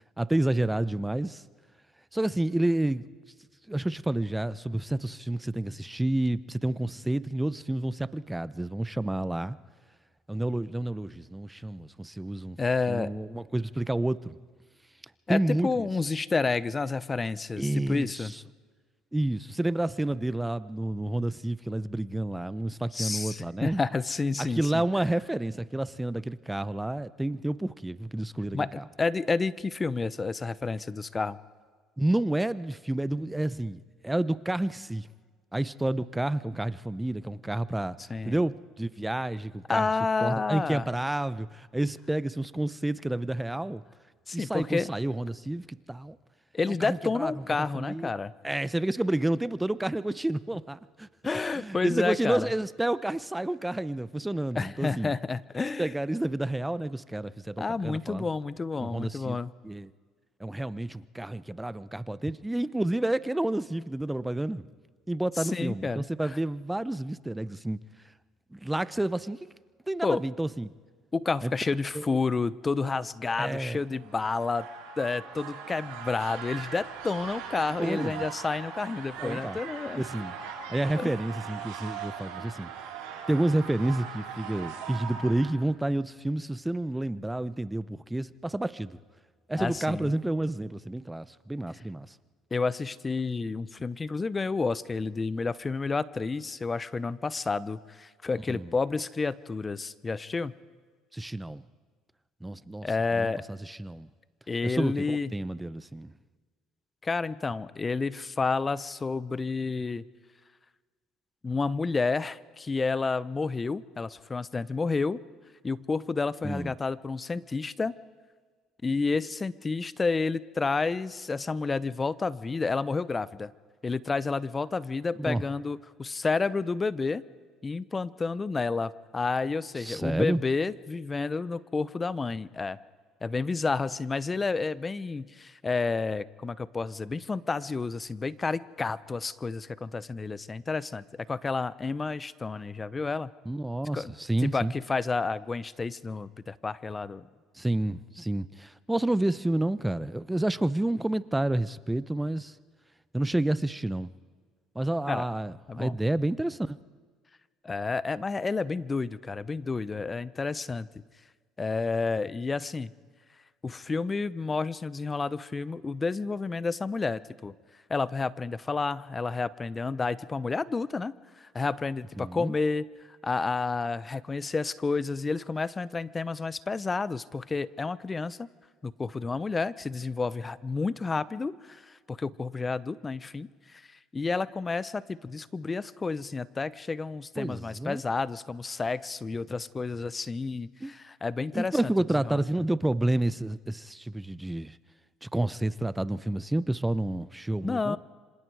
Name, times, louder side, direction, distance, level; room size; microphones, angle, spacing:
voice 1, 0.2-1.4 2.1-3.0 3.7-9.6 10.3-12.6 12.9-14.4 15.3-15.9 17.6-18.4 19.1-23.8 24.4-28.8 32.0-35.1 35.5-38.0 38.2-39.9 40.2-43.8 44.3-46.2 46.8-47.4 47.7-48.1 48.4-51.1 51.6-55.1 55.8-58.3 58.8-59.4 59.6-59.9 60.4-64.7 65.1-67.8 68.5-69.5 69.9-70.7 71.4-71.5 71.9-72.1 73.4-73.8 77.8-78.2 79.2-79.6 79.9-80.3 80.7-82.7 83.3-89.0 89.5-92.1 98.5-98.7 101.1-101.6 102.4-104.1 104.6-106.1 116.4-116.7 125.3-125.4 129.8-130.4 143.5-144.7 147.5-152.5 153.1-154.1 154.7-156.8 172.2-172.6 187.4-188.0 190.8-190.9 191.5-194.8 195.2-198.0, right 1 dB, 10° right, 0.8 m, -30 dB
voice 2, 12.6-13.1 15.3-18.3 22.9-24.8 28.5-31.4 38.1-38.4 39.7-40.9 44.3-44.9 46.5-48.3 51.2-52.5 54.5-55.9 57.6-59.5 65.4-66.4 70.0-70.2 71.1-74.7 75.0-80.0 80.9-81.1 89.6-90.1 92.5-100.5 102.8-103.4 104.5-105.3 107.0-110.0 111.4-115.2 115.6-117.9 118.8-123.5 123.8-127.2 127.6-132.8 133.2-143.3 143.9-144.1 144.4-147.3 155.1-155.2 155.7-155.9 157.6-160.9 161.6-162.9 163.6-167.5 167.9-178.5 178.8-191.8 192.2-192.4 197.6-198.0, left 4 dB, 25° left, 0.8 m, -30 dB
sound 1, 73.9-85.5, right 7 dB, 80° right, 5.0 m, -40 dB
26.5 x 26.5 x 4.8 m
supercardioid pair, 80°, 0 cm